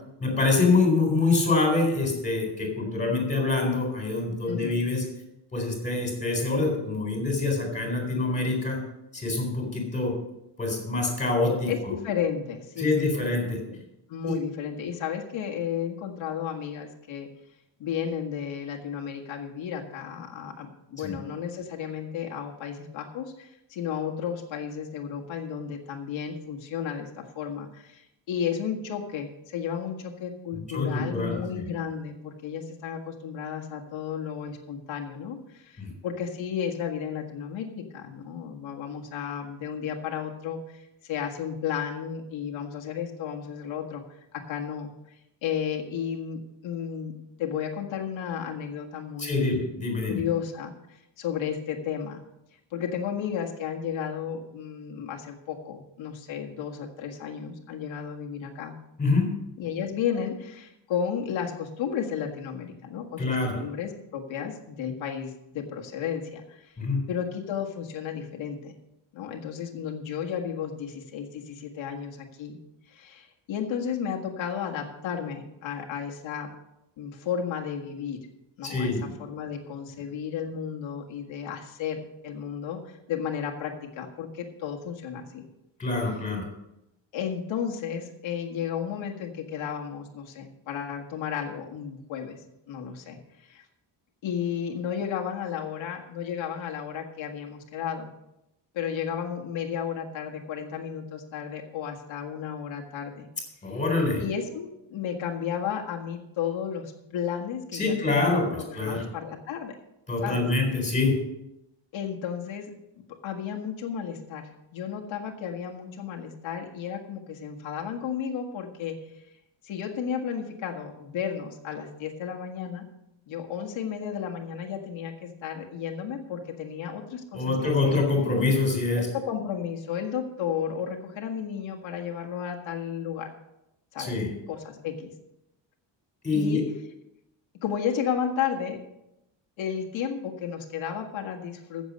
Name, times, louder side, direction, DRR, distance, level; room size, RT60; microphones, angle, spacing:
voice 1, 0.2-5.0 5.5-8.8 9.1-10.1 10.6-11.7 12.8-13.6 14.2-14.4 21.0-21.2 30.5-31.6 35.8-35.9 49.2-50.2 59.0-59.3 63.2-63.6 66.8-67.0 78.6-79.0 85.8-86.5 103.6-104.2 107.7-109.0 110.1-111.1 127.3-129.1 134.0-134.3 136.2-136.6, left 3 dB, 15° left, 1 dB, 3.8 m, -25 dB
voice 2, 4.5-4.8 11.7-13.3 13.7-13.8 14.1-17.3 17.8-47.1 47.4-49.6 50.1-52.2 52.7-58.7 59.6-66.8 67.1-68.7 69.1-72.6 72.8-76.5 77.0-78.2 78.6-85.4 86.0-86.2 87.1-93.6 94.2-98.1 98.7-103.3 103.6-103.8 104.2-109.8 110.2-110.5 111.9-112.7 113.2-119.3 119.6-122.8 123.3-128.0 129.0-133.3 133.9-134.2 134.5-135.1 136.3-136.6 137.6-138.8 139.6-141.9, left 8 dB, 85° left, 0 dB, 1.8 m, -33 dB
15.0 x 7.3 x 5.3 m, 0.88 s
cardioid pair, 175°, 45 cm